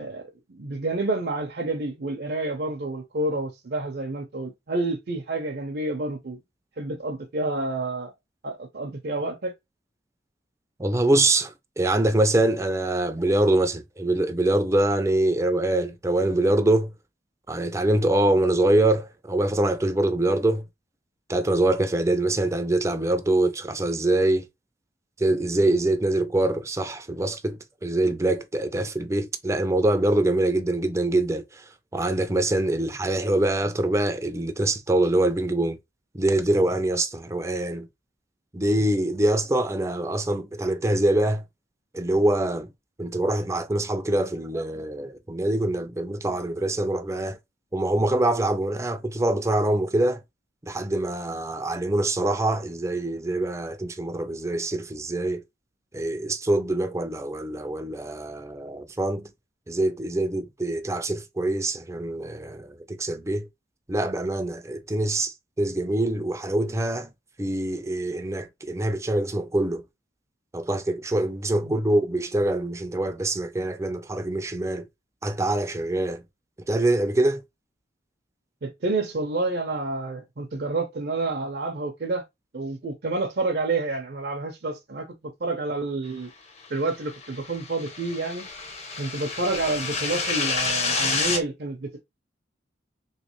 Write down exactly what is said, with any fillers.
بالجانبا مع الحاجة دي والقراية برضه والكورة والسباحة زي ما انت قلت، هل في حاجة جانبية برضه تحب تقضي فيها تقضي فيها وقتك؟ والله بص، إيه عندك مثلا انا بلياردو مثلا. البل- البلياردو ده يعني روقان روقان البلياردو. يعني اتعلمت اه وانا صغير، هو بقى فتره ما لعبتوش برضه بلياردو. اتعلمت وانا صغير كده في اعدادي مثلا، اتعلمت ازاي تلعب بلياردو وتمسك عصا ازاي، ازاي ازاي تنزل الكور صح في الباسكت، ازاي البلاك ت- تقفل بيه. لا الموضوع برضه جميله جدا جدا جدا. وعندك مثلا الحاجه الحلوه بقى اكتر بقى اللي تنس الطاوله اللي هو البينج بونج. دي دي روقان يا اسطى، روقان. دي دي يا اسطى انا اصلا اتعلمتها ازاي بقى. اللي هو كنت بروح مع اتنين اصحابي كده في ال- في النادي، كنا بنطلع على المدرسه نروح بقى. هم هم كانوا بيعرفوا يلعبوا، انا كنت طالع بتفرج عليهم وكده لحد ما علمونا الصراحه ازاي ازاي بقى تمسك المضرب، ازاي السيرف، ازاي إيه، ستود باك ولا ولا ولا فرونت، ازاي ازاي ت- تلعب سيرف كويس عشان آه، تكسب بيه. لا بامانه التنس تنس جميل، وحلاوتها في إيه، انك انها بتشغل جسمك كله. لو طلعت كده شويه جسمك كله بيشتغل، مش انت واقف بس مكانك، لا انت بتتحرك يمين شمال، حتى عقلك شغال. انت عارف ايه قبل كده؟ التنس والله انا كنت جربت ان انا العبها وكده، و- وكمان اتفرج عليها، يعني ما العبهاش بس انا كنت بتفرج على ال... في الوقت اللي كنت بكون فاضي فيه يعني. كنت بتفرج على البطولات ال- العالمية اللي كانت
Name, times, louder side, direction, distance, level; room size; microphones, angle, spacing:
voice 1, 0.0-6.4 6.8-8.1 8.4-9.5 71.6-71.7 78.6-82.2 82.5-85.1 85.4-86.3 86.7-88.4 89.0-92.0, right 2 dB, 65° right, 0.7 m, -29 dB
voice 2, 10.8-16.9 17.5-20.6 21.3-24.4 25.2-31.6 31.9-35.8 36.1-37.9 38.5-41.4 41.9-42.7 43.0-47.4 47.7-50.2 50.6-55.4 55.9-59.3 59.7-63.5 63.9-67.1 67.4-69.8 70.5-74.9 75.2-76.2 76.7-77.4, right 1 dB, 15° right, 0.5 m, -24 dB
sound 1, 86.9-91.4, left 4 dB, 40° left, 1.0 m, -29 dB
3.2 x 2.9 x 3.0 m
head